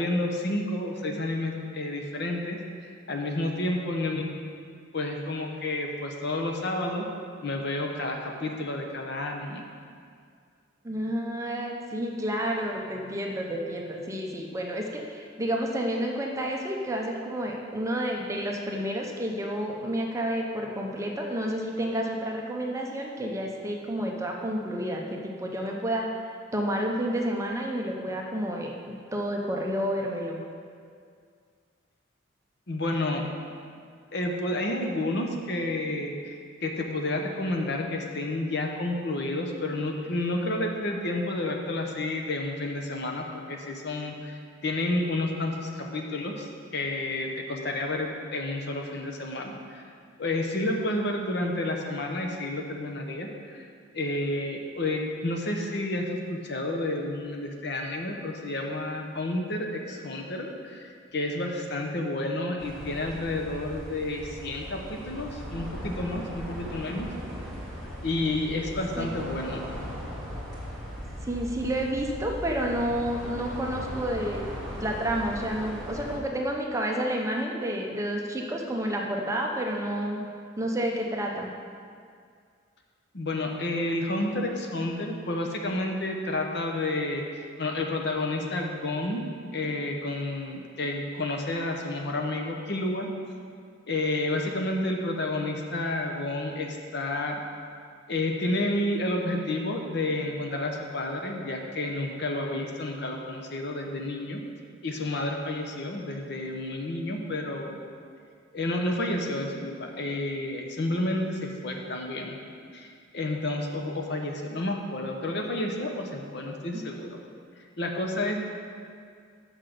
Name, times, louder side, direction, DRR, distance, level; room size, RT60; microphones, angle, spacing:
voice 1, 0.0-2.6 2.8-4.2 4.9-7.1 7.4-9.6 32.7-33.2 34.1-36.3 36.6-49.9 50.2-53.7 53.9-67.1 68.0-69.6 83.1-89.2 89.5-93.1 93.9-97.4 98.1-104.4 104.8-107.8 108.5-112.4 112.7-117.2 117.6-118.4, left 2 dB, 55° left, 2 dB, 0.8 m, -30 dB
voice 2, 10.8-26.1 26.5-30.4 69.0-69.1 71.2-80.2 80.6-81.5 116.7-116.8, equal, 15° right, 0 dB, 0.7 m, -30 dB
sound 1, 62.6-76.2, equal, ahead, 1.5 m, -38 dB
6.5 x 5.9 x 6.5 m, 2.2 s
head